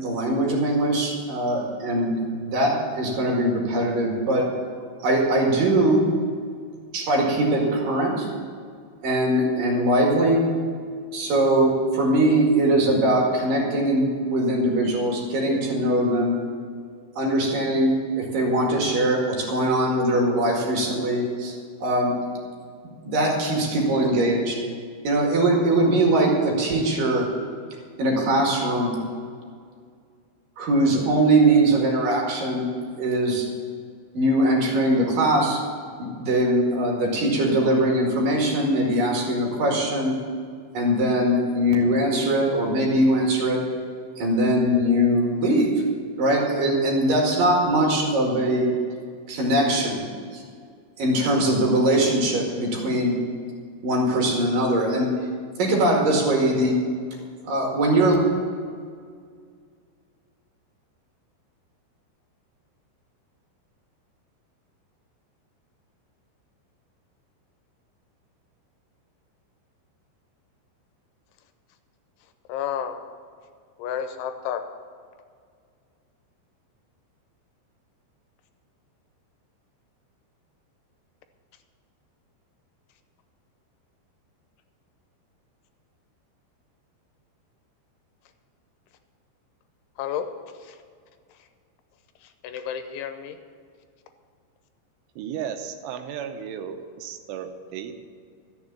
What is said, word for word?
the language of English, uh, and that is going to be repetitive, but I, I do try to keep it current and, and lively. So for me, it is about connecting with individuals, getting to know them, understanding if they want to share what's going on with their life recently. Um, that keeps people engaged. You know, it would, it would be like a teacher in a classroom whose only means of interaction is you entering the class, then uh, the teacher delivering information, maybe asking a question, and then you answer it, or maybe you answer it, and then you leave, right? And, and that's not much of a connection in terms of the relationship between one person and another. And think about it this way, Edie. Uh, when you're Uh, where is Attar? Hello? Anybody hear me? Yes, I'm hearing you, Mister Pete.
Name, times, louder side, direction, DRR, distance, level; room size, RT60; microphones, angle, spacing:
voice 1, 0.0-4.5 5.0-6.0 6.9-8.3 9.0-10.5 11.1-16.4 17.2-21.5 21.8-22.2 23.0-24.6 25.0-27.3 28.0-29.0 30.6-32.7 33.0-33.5 34.1-35.6 36.2-40.1 40.7-43.6 44.2-45.8 46.2-48.7 49.3-50.0 50.3-50.4 51.0-53.2 53.8-55.1 55.6-56.7 57.5-58.2, right 1 dB, 55° right, -1 dB, 3.3 m, -21 dB
voice 2, 72.5-73.0 73.8-74.6 90.0-90.3 90.6-90.8 92.2-93.4, left 9 dB, 85° left, 7 dB, 3.1 m, -31 dB
voice 3, 95.2-98.0, right 8 dB, 90° right, 7 dB, 3.3 m, -34 dB
14.0 x 7.2 x 8.5 m, 2.1 s
omnidirectional pair, 5.4 m